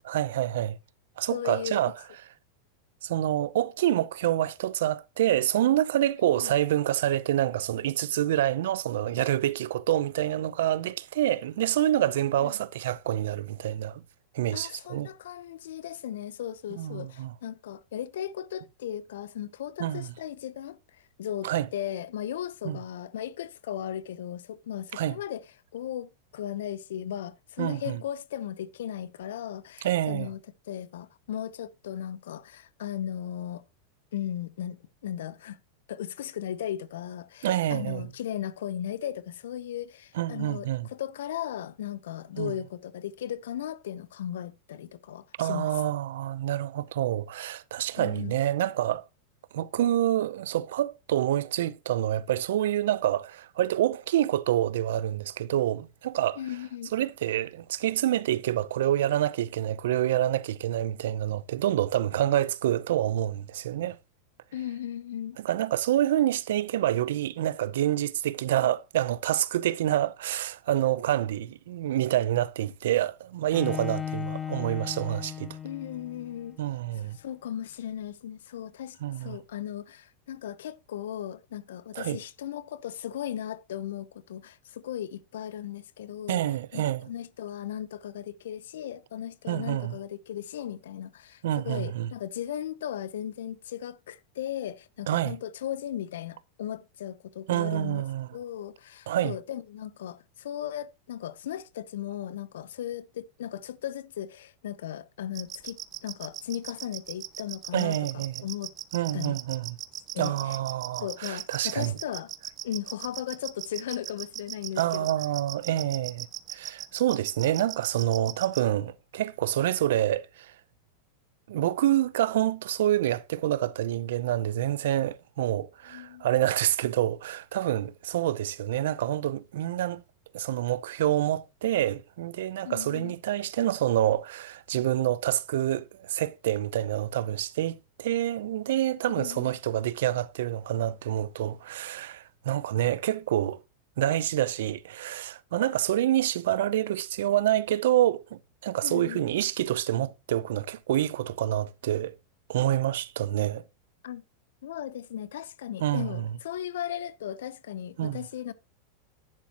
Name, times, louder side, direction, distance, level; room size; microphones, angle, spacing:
voice 1, 0.0-0.8 1.2-1.9 3.0-14.0 14.3-15.1 16.7-17.3 19.8-20.1 21.4-21.7 22.6-22.8 24.9-25.2 27.6-28.0 29.8-30.3 37.4-38.1 40.1-40.9 42.4-42.5 45.4-49.0 49.5-56.4 56.9-64.0 65.4-75.6 76.6-77.2 79.0-79.4 82.0-82.2 86.3-87.1 89.5-90.0 91.4-92.1 95.1-95.4 97.5-98.3 99.1-99.4 107.7-108.5 108.9-109.8 110.2-112.0 114.8-120.5 121.5-130.0 130.3-143.6 144.0-152.1 152.5-153.6 155.8-156.4 158.0-158.2, right 12 dB, 75° right, 0.6 m, -27 dB
voice 2, 1.3-1.8 6.2-6.5 12.4-12.6 14.5-20.8 21.2-25.4 25.7-30.4 30.7-33.6 34.1-34.8 35.0-35.6 35.9-45.7 48.0-48.3 56.4-56.9 64.5-65.4 75.6-76.6 77.2-86.4 86.7-98.0 98.3-108.7 109.1-109.4 110.1-110.6 111.0-112.3 112.6-115.1 125.9-126.3 132.6-133.1 139.2-139.5 148.8-149.3 154.0-154.2 154.6-158.5, left 10 dB, 75° left, 0.8 m, -36 dB
Bowed string instrument, 73.5-76.5, left 8 dB, 15° left, 0.7 m, -36 dB
sound 1, 105.4-118.6, right 12 dB, 35° right, 0.9 m, -38 dB
11.0 x 9.7 x 2.9 m
hypercardioid pair, 110°, 0 cm